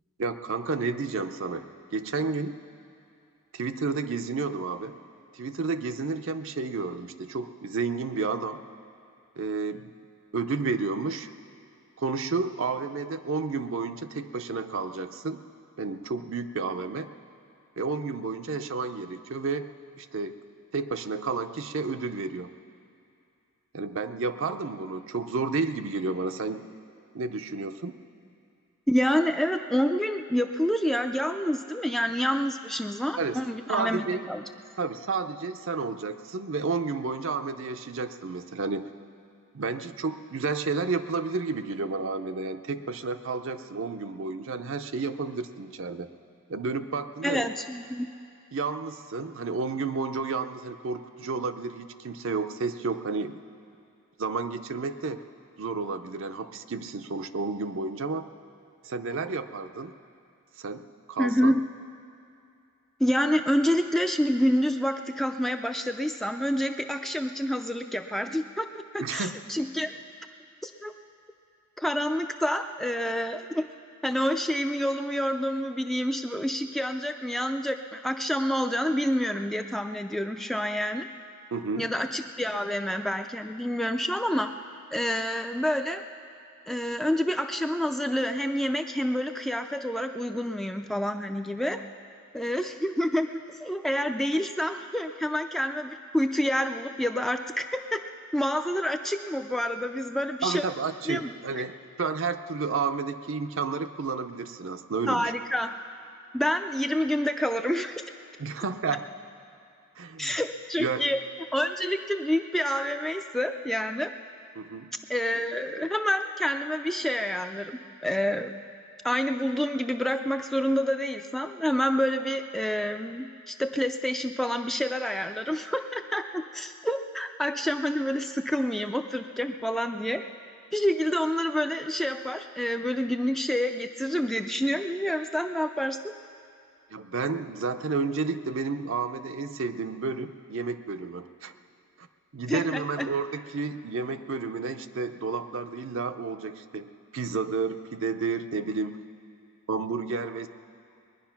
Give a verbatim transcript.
Ya kanka ne diyeceğim sana? Geçen gün Twitter'da geziniyordum abi. Twitter'da gezinirken bir şey gördüm işte. Çok zengin bir adam. Ee, ödül veriyormuş. Konu şu, A V M'de on gün boyunca tek başına kalacaksın. Yani çok büyük bir A V M. Ve on gün boyunca yaşaman gerekiyor ve işte tek başına kalan kişiye ödül veriyor. Yani ben yapardım bunu. Çok zor değil gibi geliyor bana. Sen ne düşünüyorsun? Yani evet on gün yapılır ya. Yalnız değil mi? Yani yalnız başımıza Evet, on gün sadece A V M'de kalacağız. tabii sadece sen olacaksın ve on gün boyunca A V M'de yaşayacaksın mesela. Hani bence çok güzel şeyler yapılabilir gibi geliyor bana A V M'de. Yani tek başına kalacaksın on gün boyunca. Hani her şeyi yapabilirsin içeride. Ya dönüp baktığında ya Evet. yalnızsın. Hani on gün boyunca o yalnız hani korkutucu olabilir. Hiç kimse yok, ses yok. Hani zaman geçirmek de zor olabilir. Yani hapis gibisin sonuçta on gün boyunca ama sen neler yapardın? Sen Hı hı. kalsan. Yani öncelikle şimdi gündüz vakti kalkmaya başladıysam öncelikle bir akşam için hazırlık yapardım. Çünkü karanlıkta eee, hani o şeyimi yolumu yorduğumu bileyim işte bu ışık yanacak mı yanacak mı akşam ne olacağını bilmiyorum diye tahmin ediyorum şu an yani. Hı hı. Ya da açık bir A V M belki hani bilmiyorum şu an ama eee, böyle eee, önce bir akşamın hazırlığı hem yemek hem böyle kıyafet olarak uygun muyum falan hani gibi. Eee, Eğer değilsem hemen kendime bir kuytu yer bulup ya da artık mağazalar açık mı bu arada biz böyle bir Tabii şey tabii biliyor açık. musun? Hani şu an her türlü A V M'deki imkanları kullanabilirsin aslında öyle düşün. Harika. Ben yirmi günde kalırım. Ya, Çünkü öncelikle büyük bir A V M ise yani hı hı. eee, hemen kendime bir şey ayarlarım. Eee, aynı bulduğum gibi bırakmak zorunda da değilsem hemen böyle bir eee, işte PlayStation falan bir şeyler ayarlarım. Akşam hani böyle sıkılmayayım otururken falan diye. Bir şekilde onları böyle şey yapar, eee, böyle günlük şeye getiririm diye düşünüyorum. Bilmiyorum sen ne yaparsın? Ya ben zaten öncelikle benim A V M'de en sevdiğim bölüm yemek bölümü. Giderim hemen oradaki yemek bölümüne işte dolaplarda illa olacak işte pizzadır, pidedir, ne bileyim hamburger ve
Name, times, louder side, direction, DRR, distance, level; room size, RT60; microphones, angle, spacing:
voice 1, 0.2-2.6 3.5-5.0 5.3-8.6 9.4-9.9 10.3-11.3 12.0-15.4 15.8-17.1 17.8-19.7 20.0-20.3 20.7-22.5 23.7-26.6 27.1-28.0 33.2-33.4 33.7-34.3 34.8-38.9 39.5-46.1 46.5-47.5 48.5-53.4 54.2-55.2 55.6-58.3 58.8-59.9 60.6-61.5 69.0-69.4 81.5-81.9 100.4-105.3 108.4-109.0 110.0-110.4 110.8-111.0 114.5-114.9 136.9-141.5 142.0-142.1 142.3-149.0 149.7-150.5, right 4 dB, 60° right, 9 dB, 0.6 m, -31 dB
voice 2, 28.9-34.4 47.2-48.1 61.2-61.6 63.0-68.7 68.9-69.9 70.6-70.9 71.8-73.7 74.0-81.1 81.8-84.5 84.9-86.0 86.7-91.8 92.3-97.7 97.9-98.0 98.3-100.7 101.1-101.3 105.1-105.7 106.3-108.0 110.2-111.2 111.5-114.1 115.1-118.5 119.0-130.2 130.7-136.0 142.5-143.1, equal, ahead, 6 dB, 0.3 m, -28 dB
21.0 x 10.0 x 5.8 m, 2.5 s
head